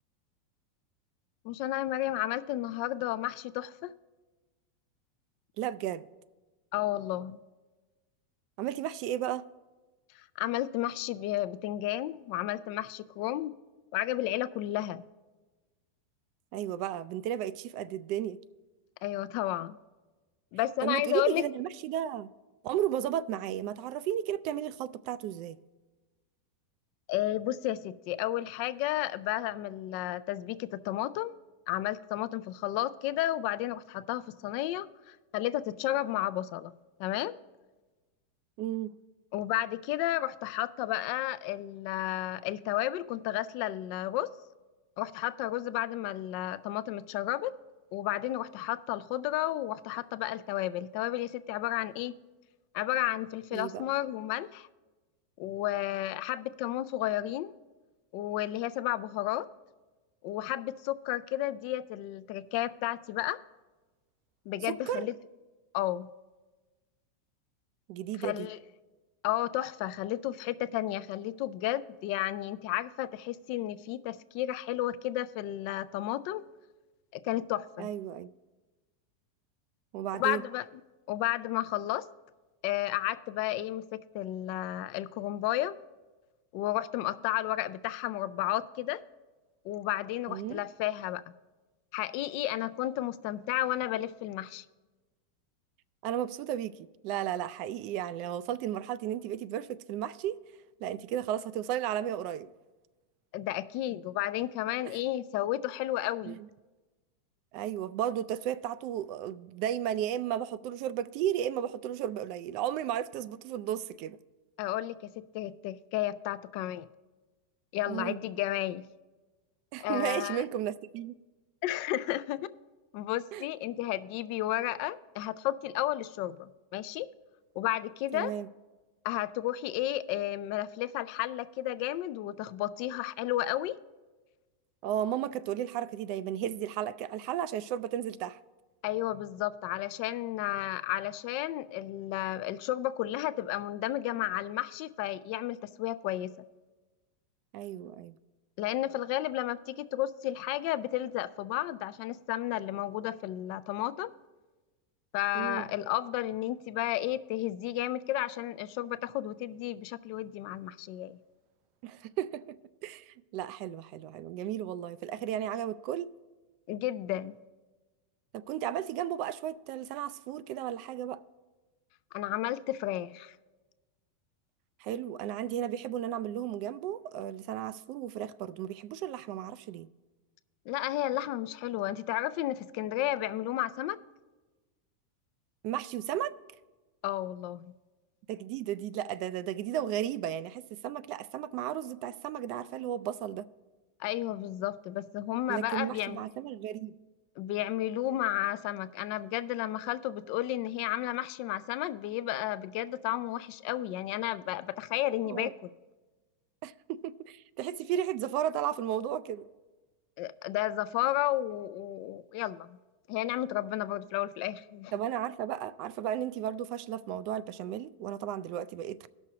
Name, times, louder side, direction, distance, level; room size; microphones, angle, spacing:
voice 1, 1.4-3.9 6.7-7.4 10.2-13.5 13.9-15.0 19.0-19.8 20.5-21.5 27.1-31.4 31.7-36.7 37.0-37.4 39.3-44.3 45.0-47.5 47.9-52.1 52.7-54.7 55.4-57.5 58.1-59.5 60.2-63.4 64.5-65.1 65.7-66.1 68.2-68.6 69.2-76.4 77.1-77.9 80.1-80.6 81.1-82.1 82.6-85.8 86.5-89.0 89.6-91.2 91.9-94.6 103.3-106.4 114.6-116.9 117.7-118.8 119.8-120.4 121.6-122.5 122.9-127.1 127.6-128.3 129.0-133.8 138.8-146.5 148.6-154.1 155.1-161.2 166.7-167.3 172.1-173.3 180.7-184.0 187.0-187.7 194.0-196.3 197.4-205.7 210.2-212.8 213.1-214.9, left 14 dB, 55° left, 0.3 m, -32 dB
voice 2, 5.6-6.0 8.6-9.4 16.5-18.4 20.8-22.3 22.6-25.6 38.6-39.0 53.5-53.8 64.6-65.1 67.9-68.5 77.8-78.3 79.9-80.4 90.3-90.6 96.0-96.8 97.0-100.4 100.8-102.5 106.3-106.4 107.5-114.2 117.9-118.2 119.7-121.2 123.3-123.4 128.1-128.5 134.8-138.4 147.5-148.1 155.3-155.7 161.8-166.1 168.3-171.2 174.8-179.9 185.6-186.3 188.3-193.5 195.5-197.0 205.2-205.5 206.6-209.4 214.9-219.1, right 11 dB, 50° right, 0.3 m, -34 dB
17.5 x 6.2 x 2.9 m
supercardioid pair, 145°, 0 cm